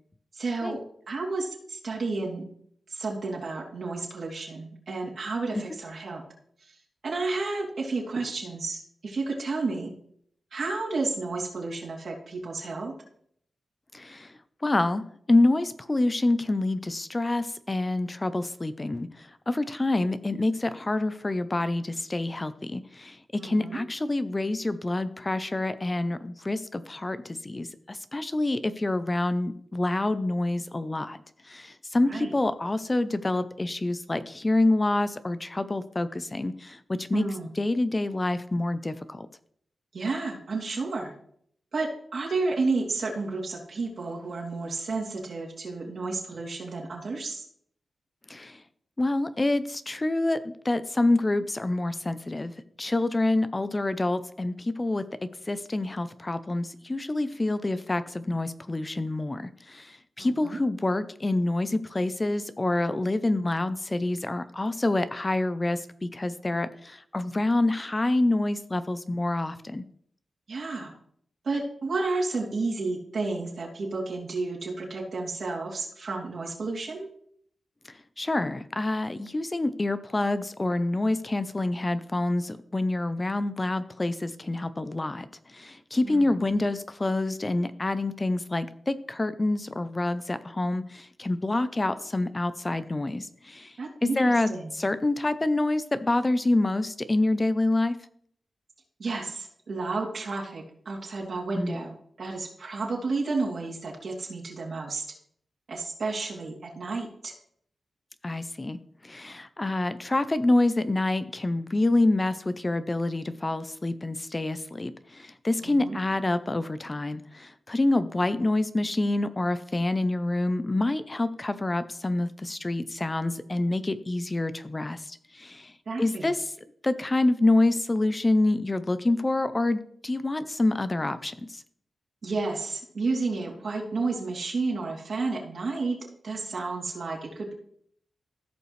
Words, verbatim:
Hey, So, I was studying something about noise pollution and how it mhm. affects our health. And I had a few questions. If you could tell me, how does noise pollution affect people's health? Well, noise pollution can lead to stress and trouble sleeping. Over time, it makes it harder for your body to stay healthy. It can Hmm. actually raise your blood pressure and risk of heart disease, especially if you're around loud noise a lot. Some Right. people also develop issues like hearing loss or trouble focusing, which makes Hmm. day to day life more difficult. Yeah, I'm sure. But are there any certain groups of people who are more sensitive to noise pollution than others? Well, it's true that some groups are more sensitive. Children, older adults, and people with existing health problems usually feel the effects of noise pollution more. People Hmm. who work in noisy places or live in loud cities are also at higher risk because they're around high noise levels more often. Yeah. But what are some easy things that people can do to protect themselves from noise pollution? Sure. Uh, using earplugs or noise canceling headphones when you're around loud places can help a lot. Keeping your Hmm. windows closed and adding things like thick curtains or rugs at home can block out some outside noise. That's Is there a interesting. certain type of noise that bothers you most in your daily life? Yes, loud traffic outside my Mm. window. That is probably the noise that gets me to the most, especially at night. I see. Uh, traffic noise at night can really mess with your ability to fall asleep and stay asleep. This can Hmm. add up over time. Putting a white noise machine or a fan in your room might help cover up some of the street sounds and make it easier to rest. Is Exactly. this the kind of noise solution you're looking for, or do you want some other options? Yes, using a white noise machine or a fan at night does sounds like it could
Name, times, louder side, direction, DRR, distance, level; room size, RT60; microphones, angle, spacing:
voice 1, 0.3-2.4 2.9-6.2 6.6-6.7 7.0-9.9 10.5-12.9 23.4-23.8 32.0-32.3 37.1-37.5 39.9-41.1 41.7-47.4 60.2-60.6 70.5-70.9 71.4-77.1 86.0-86.3 93.8-94.7 99.0-105.0 105.7-107.3 115.6-116.0 125.9-126.3 132.2-137.5, right 3 dB, 70° right, -3 dB, 3.0 m, -31 dB
voice 2, 13.9-14.3 14.6-31.2 31.5-37.3 37.6-39.3 48.3-48.6 49.0-52.5 52.8-55.0 55.5-69.8 78.2-85.3 85.5-93.7 94.0-94.5 94.8-98.0 101.5-101.8 108.2-108.8 109.0-125.7 126.0-126.4 126.8-131.6, left 2 dB, 30° left, 13 dB, 0.6 m, -27 dB
15.5 x 5.4 x 3.2 m, 0.65 s
cardioid pair, 60°, 0 cm